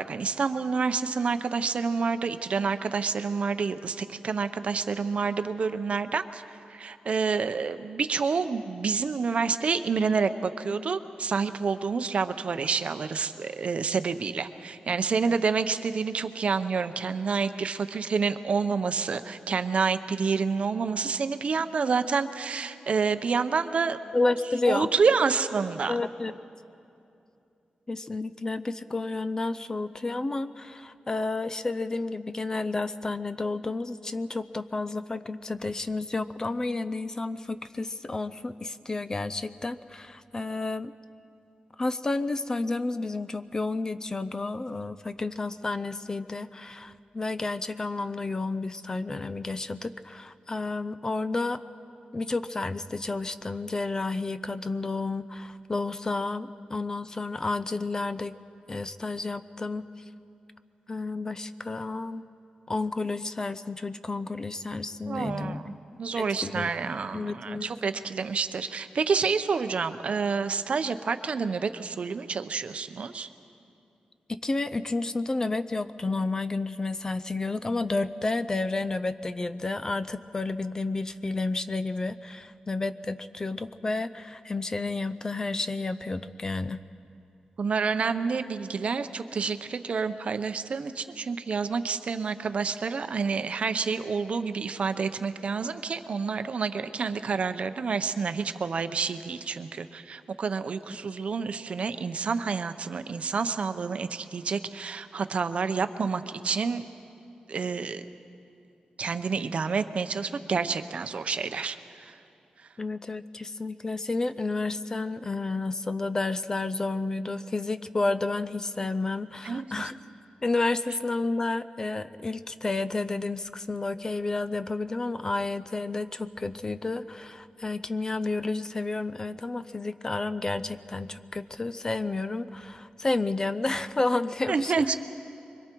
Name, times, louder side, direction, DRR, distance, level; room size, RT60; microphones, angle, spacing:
voice 1, 0.0-6.4 6.7-24.0 24.7-25.9 65.1-65.7 66.0-73.3 87.6-106.9 107.5-108.0 109.0-112.1 119.4-119.9 134.5-135.0, right 5 dB, 50° right, 10 dB, 0.7 m, -28 dB
voice 2, 24.1-24.9 25.9-26.3 27.9-40.9 41.8-51.6 52.1-58.4 58.7-59.8 60.9-62.2 62.7-66.7 67.1-67.7 74.3-86.8 112.8-120.0 120.4-134.9, left 3 dB, 25° left, 13 dB, 0.4 m, -31 dB
25.0 x 23.5 x 4.6 m, 2.6 s
wide cardioid pair, 170°, 3 cm